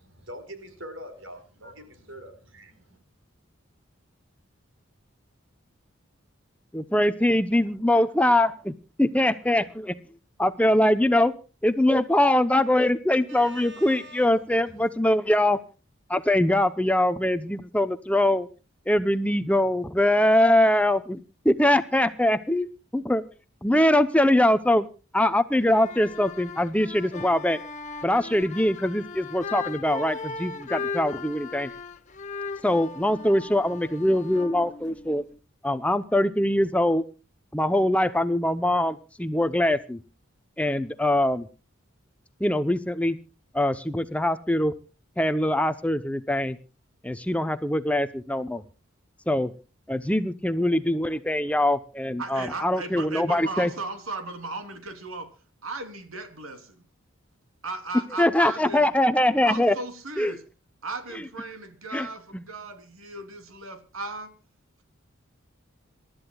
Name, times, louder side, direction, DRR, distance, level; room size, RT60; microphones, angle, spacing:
voice 1, 0.0-3.0 13.3-14.3, equal, 65° right, 8 dB, 4.6 m, -44 dB
voice 2, 6.7-8.7 9.0-9.9 10.4-11.3 11.6-15.6 16.1-18.5 18.9-21.2 21.4-22.7 22.9-23.2 23.6-24.9 25.1-27.6 28.0-31.7 32.6-35.2 35.6-37.0 37.5-40.0 40.6-41.5 42.4-43.2 43.5-44.7 45.2-46.6 47.0-48.6 49.3-49.5 49.9-53.7 58.2-59.7 60.2-60.3 61.9-62.1, left 1 dB, 5° left, 10 dB, 0.7 m, -22 dB
sound 1, 25.6-35.4, left 4 dB, 35° left, 1.5 m, -38 dB
voice 3, 52.2-55.3 55.6-56.8 57.6-58.9 59.4-60.4 60.8-64.3, right 3 dB, 85° right, 7 dB, 3.3 m, -36 dB
27.0 x 13.0 x 2.3 m, 0.33 s
head